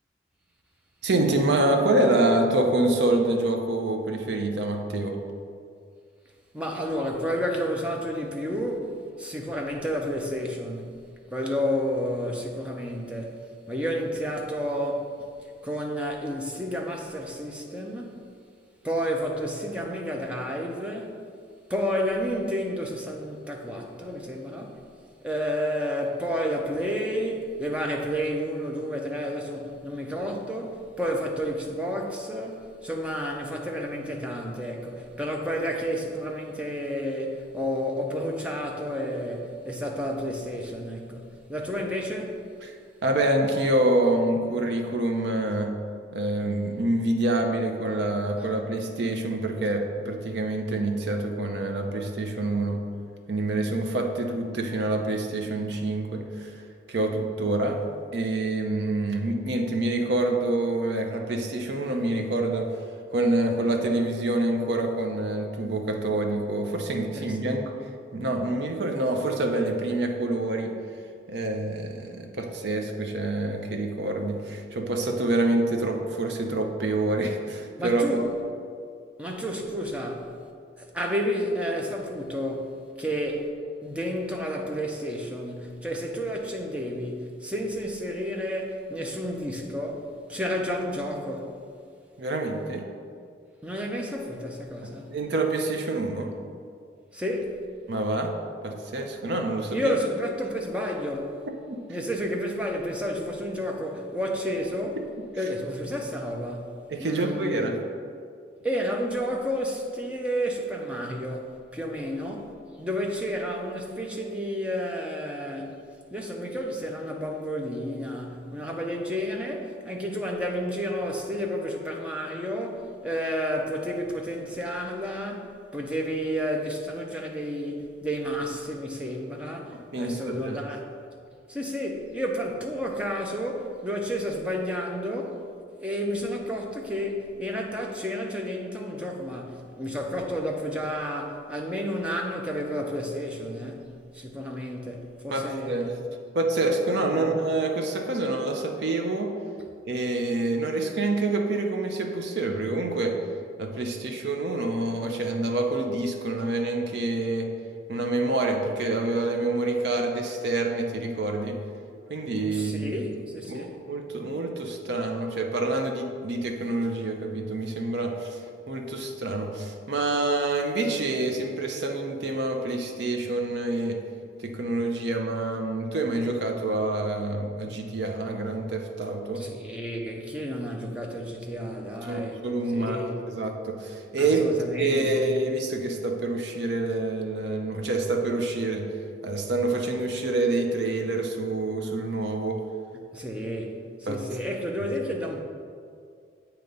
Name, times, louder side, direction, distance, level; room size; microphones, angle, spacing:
voice 1, 1.0-5.2 42.6-42.7 43.0-45.7 46.1-52.8 53.3-56.5 56.9-57.8 58.1-62.7 63.1-67.6 68.1-70.7 71.3-78.3 92.2-92.8 94.8-96.3 97.9-98.3 98.6-99.8 101.7-101.8 106.9-107.8 129.9-130.6 145.3-145.9 146.3-149.3 149.9-153.2 153.6-157.5 157.9-161.6 162.1-162.9 163.5-168.4 168.7-174.0 174.4-179.4 182.1-183.0 183.3-184.4 184.8-188.9 189.2-192.6 194.1-194.2, right 2 dB, 70° right, 0.6 m, -27 dB
voice 2, 6.5-15.2 15.6-18.2 18.8-21.3 21.7-24.8 25.2-42.4 67.1-67.5 77.8-78.3 79.2-80.4 80.8-91.6 93.6-95.2 97.1-97.7 99.7-101.4 101.9-105.0 105.4-107.7 108.6-115.8 116.1-130.9 131.5-135.5 135.8-146.0 147.1-147.3 162.5-163.8 179.3-182.4 182.7-183.2 184.2-185.3 193.1-195.4, equal, 5° right, 0.5 m, -31 dB
7.7 x 2.9 x 5.2 m
head